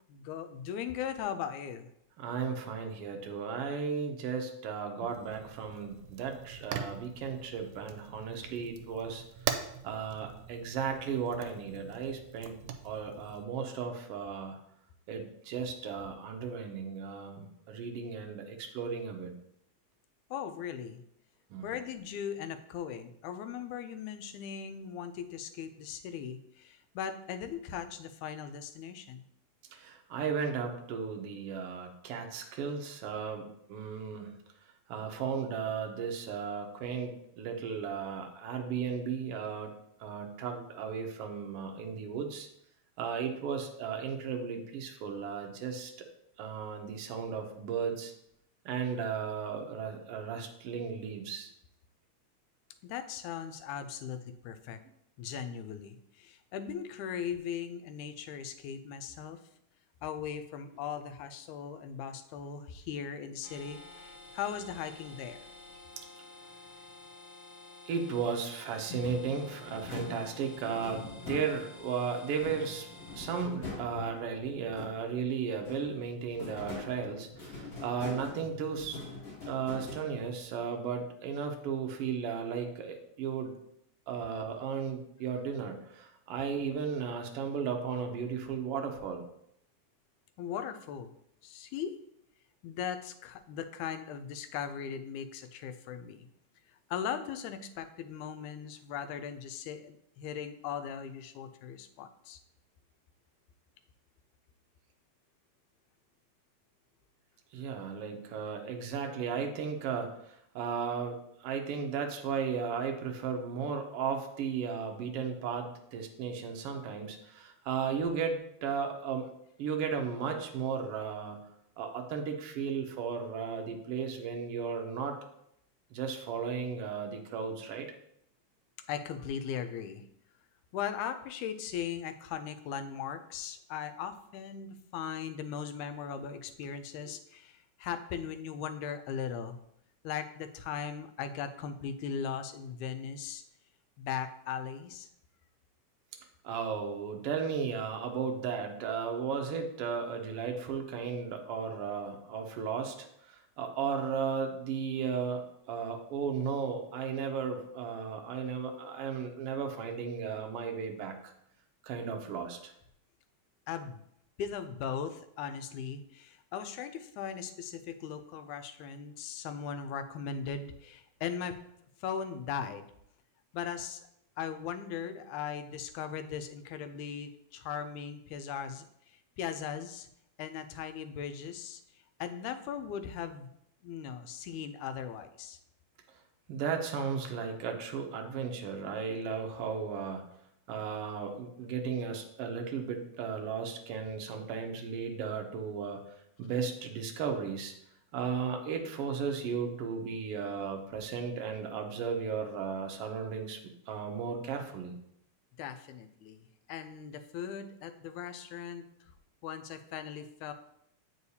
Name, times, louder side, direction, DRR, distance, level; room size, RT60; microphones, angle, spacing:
voice 1, 0.1-1.9 20.3-21.0 21.6-29.2 52.8-54.8 55.2-59.4 60.0-65.5 90.4-91.1 91.4-92.0 92.6-96.3 96.9-102.4 128.9-130.0 130.7-139.6 140.0-143.4 144.0-145.1 163.7-164.0 164.4-171.6 172.0-172.8 173.5-174.1 174.4-178.9 179.4-180.1 180.4-181.8 182.2-183.5 183.8-185.6 205.6-208.8 209.4-210.5, left 8 dB, 85° left, 9 dB, 2.0 m, -39 dB
voice 2, 2.2-14.6 15.1-19.3 21.5-21.7 29.7-34.3 34.9-39.7 40.0-42.5 43.0-46.1 46.4-48.1 48.6-51.5 67.9-72.9 73.1-79.1 79.5-83.6 84.1-89.2 107.5-119.3 119.6-121.4 121.8-125.2 125.9-127.9 146.4-161.3 161.8-162.7 186.5-190.2 190.7-196.0 196.4-197.7 198.1-203.6 203.9-204.9, right 6 dB, 70° right, 4 dB, 1.4 m, -35 dB
Fire, 5.1-13.4, right 8 dB, 90° right, 2.0 m, -42 dB
sound 1, 63.4-73.4, left 2 dB, 55° left, 2.2 m, -51 dB
sound 2, 68.9-71.9 72.4-75.2 75.6-80.5, left 3 dB, 40° left, 2.7 m, -44 dB
8.0 x 4.7 x 2.7 m, 0.76 s
omnidirectional pair, 3.4 m